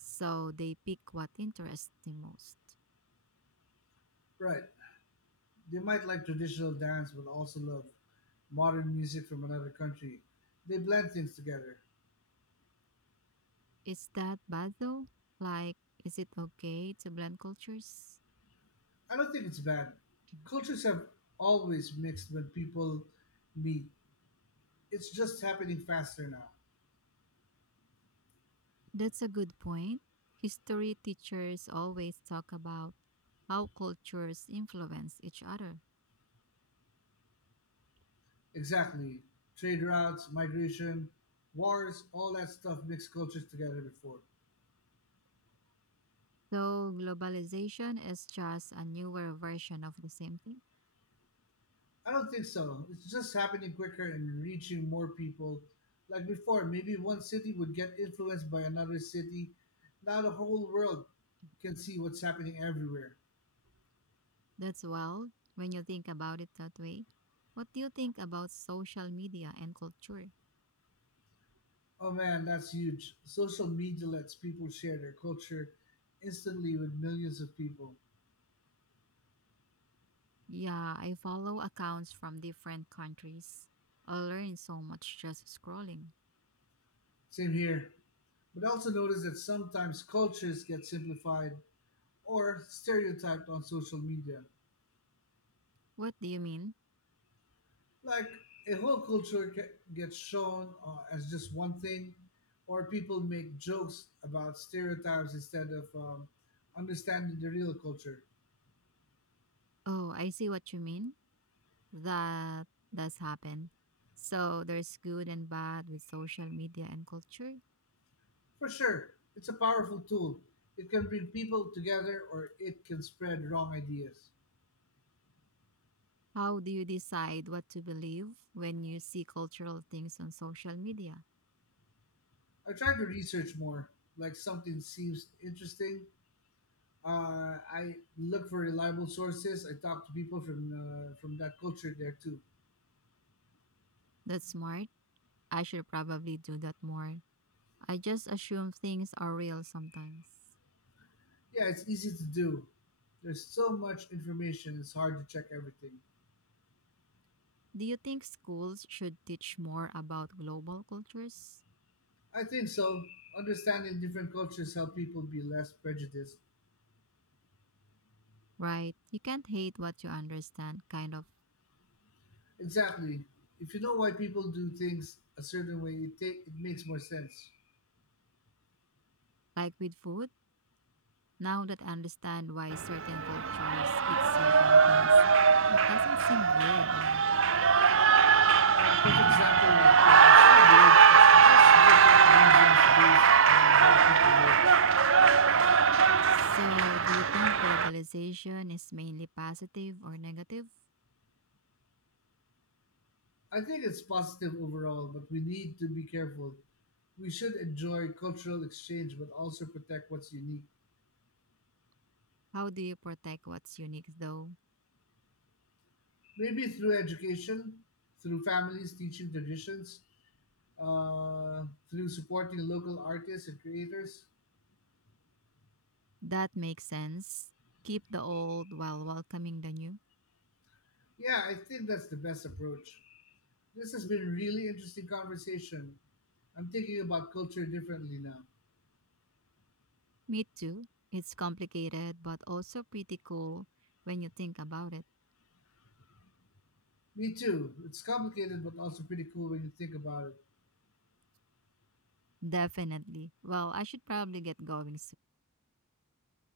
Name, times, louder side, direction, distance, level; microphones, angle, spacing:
voice 1, 0.2-2.5 13.9-15.1 15.4-15.7 16.1-17.9 20.3-20.5 28.9-30.0 30.4-32.9 33.5-35.8 46.5-50.6 64.6-65.3 65.6-67.1 67.6-70.3 80.5-83.5 84.1-86.1 96.0-96.7 109.9-111.1 111.9-112.7 112.9-113.7 114.2-117.6 126.3-131.2 144.3-144.9 145.5-147.2 147.9-150.2 157.7-161.6 168.6-168.9 169.2-171.2 179.6-180.3 181.4-185.1 185.7-187.4 196.6-200.7 212.5-214.6 226.2-227.4 227.8-230.0 240.3-240.9 241.1-243.7 244.1-245.0 252.4-255.1, right 2 dB, 85° right, 7.0 m, -39 dB
voice 2, 4.4-5.0 5.7-7.9 8.5-10.2 10.7-11.8 19.1-20.0 20.5-21.1 21.4-23.1 23.6-23.9 24.9-26.5 38.5-39.2 39.6-41.1 41.5-44.2 52.1-55.7 56.1-59.5 60.0-61.1 61.6-63.1 72.0-75.7 76.2-78.0 87.3-88.0 88.5-91.6 92.2-94.5 98.0-102.3 102.7-106.3 106.7-108.2 118.6-120.4 120.8-124.2 132.7-133.9 134.2-136.1 137.0-142.4 151.5-152.7 153.2-156.0 162.3-166.4 172.6-173.3 173.6-177.5 188.7-194.7 203.5-206.6 207.2-210.7 216.3-217.8 218.2-220.0 220.8-224.2 231.2-233.2 233.7-236.0 236.6-238.5 247.2-250.4, left 3 dB, 85° left, 3.6 m, -36 dB
Cheering, 182.7-197.9, right 6 dB, 65° right, 1.0 m, -20 dB
head